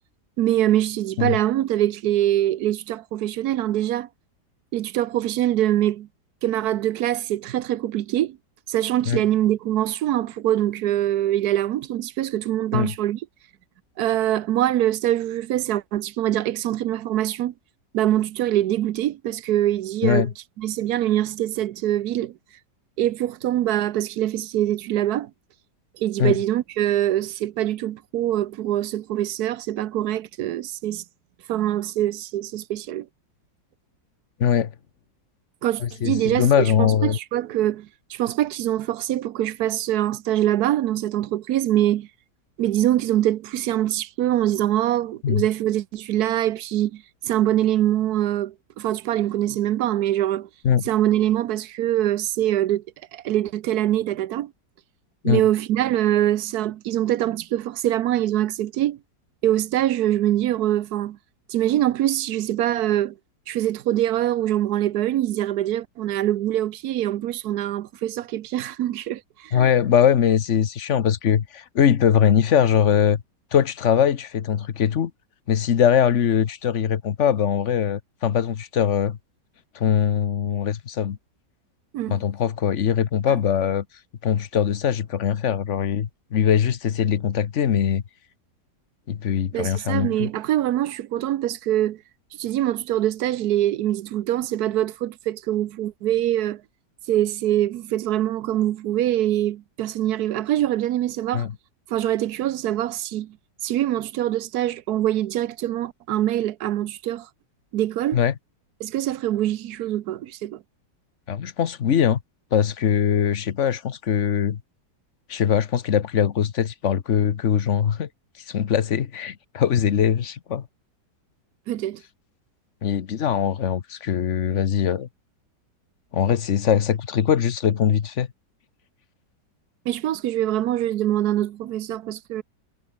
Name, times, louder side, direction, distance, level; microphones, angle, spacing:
voice 1, 0.4-4.1 4.7-6.1 6.4-8.4 8.7-13.2 14.0-17.5 17.9-20.3 20.6-22.3 23.0-25.3 26.0-31.0 31.5-33.1 35.6-42.1 42.6-50.5 50.9-52.8 53.1-54.5 55.2-59.0 59.4-61.2 61.5-63.1 63.5-69.7 81.9-82.2 83.3-83.4 89.5-92.0 92.4-96.6 97.1-101.5 101.9-103.4 103.6-107.3 107.7-108.2 108.8-110.6 121.7-122.0 129.9-132.4, right 13 dB, 65° right, 1.1 m, -24 dB
voice 2, 34.4-34.7 35.8-37.2 45.2-45.4 50.6-50.8 55.2-55.4 69.5-73.2 73.5-75.1 75.5-79.2 79.7-81.2 82.1-83.8 84.2-88.0 89.1-90.3 101.3-101.5 108.1-108.3 111.3-112.2 112.5-114.6 115.3-118.1 118.5-120.6 122.8-125.1 126.1-128.3, left 8 dB, 50° left, 1.2 m, -21 dB
omnidirectional pair, 1.9 m